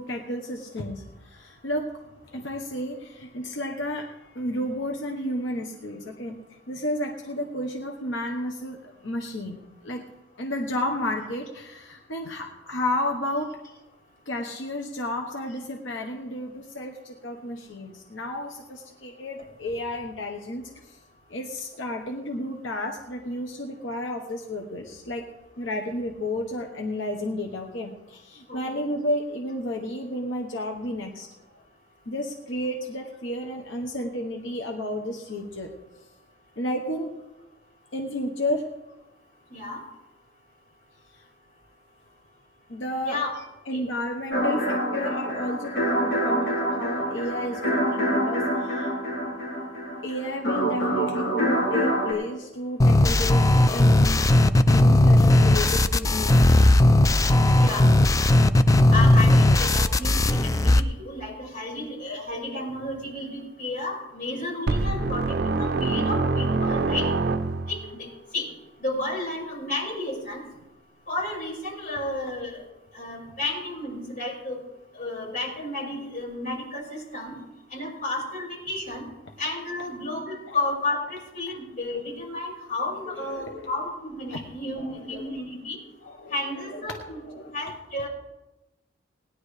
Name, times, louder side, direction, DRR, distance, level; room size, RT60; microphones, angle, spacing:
voice 1, 0.0-1.9 2.3-6.4 6.7-9.6 9.8-10.0 10.4-13.5 14.3-21.0 21.3-25.3 25.6-31.3 32.1-35.7 36.6-37.1 37.9-38.7 41.1-41.2 42.7-43.2 43.7-48.9 50.0-54.2 54.7-56.7 57.4-57.6 80.5-80.6 83.3-83.7 84.3-84.4 84.8-85.3 86.0-86.9 87.2-87.5, left 1 dB, 85° left, 2 dB, 1.2 m, -32 dB
voice 2, 28.5-28.8 39.5-39.8 43.0-43.4 43.7-43.8 57.6-57.9 58.9-60.4 60.6-67.1 67.7-67.8 68.3-68.5 68.8-70.4 71.1-72.6 72.9-74.6 74.9-77.3 77.7-79.0 79.4-85.8 86.3-87.2 87.5-88.1, left 2 dB, 45° left, -4 dB, 5.8 m, -32 dB
sound 1, 44.3-52.1, equal, 60° left, 3.3 m, -26 dB
sound 2, 52.8-60.8, left 1 dB, 15° left, 0.4 m, -17 dB
sound 3, 64.7-67.9, right 3 dB, 55° right, 0.6 m, -25 dB
19.5 x 10.5 x 3.3 m, 1.0 s
head